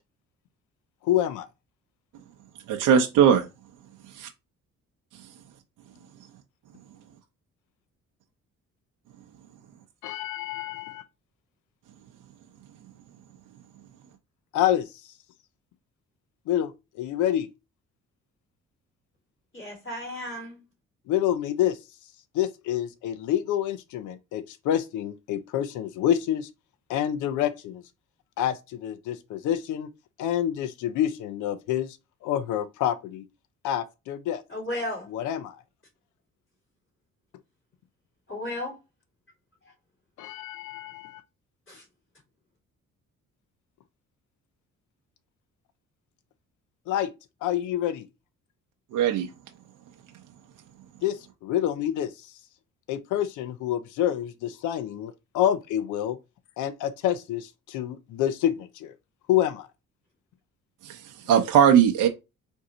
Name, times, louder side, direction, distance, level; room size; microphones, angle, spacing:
voice 1, 1.0-1.5 10.0-11.0 14.5-14.9 16.5-16.7 17.0-17.5 21.1-21.8 22.3-26.5 26.9-27.8 28.4-29.9 30.2-32.0 32.2-33.2 33.6-34.4 35.1-35.6 40.2-41.2 46.9-47.1 47.4-48.1 51.0-52.3 52.9-56.2 56.6-58.9 59.3-59.7, left 11 dB, 80° left, 0.5 m, -27 dB
voice 2, 2.7-3.5 4.2-4.3 48.9-49.3 60.8-61.0 61.3-62.1, right 8 dB, 85° right, 0.7 m, -19 dB
voice 3, 19.5-20.6 34.5-35.1 38.3-38.8 41.7-41.8, left 1 dB, 40° left, 2.9 m, -34 dB
4.5 x 2.7 x 3.8 m
cardioid pair, 90°, 30 cm